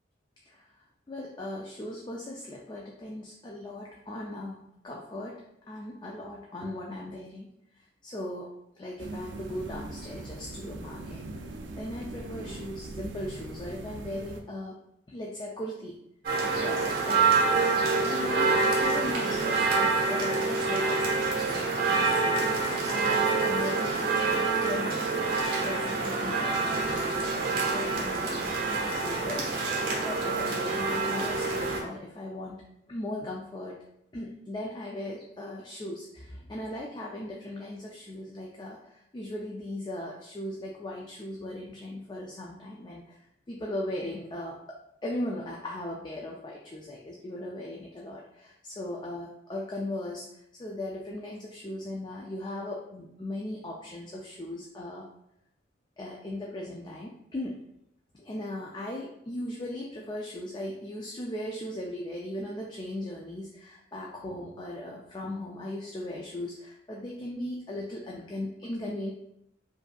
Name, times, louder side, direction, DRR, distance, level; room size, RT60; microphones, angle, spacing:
voice 1, 1.1-7.5 8.0-14.8 15.1-16.0 16.6-17.3 17.9-28.4 28.9-29.5 30.0-33.8 34.1-43.2 43.5-50.3 50.6-55.1 56.0-57.6 58.1-69.1, left 1 dB, 25° left, -2 dB, 0.3 m, -38 dB
sound 1, 9.0-14.4, right 2 dB, 75° right, 0.4 m, -41 dB
sound 2, 16.2-31.8, right 4 dB, 50° right, 1.1 m, -26 dB
4.8 x 2.6 x 2.3 m, 0.79 s
head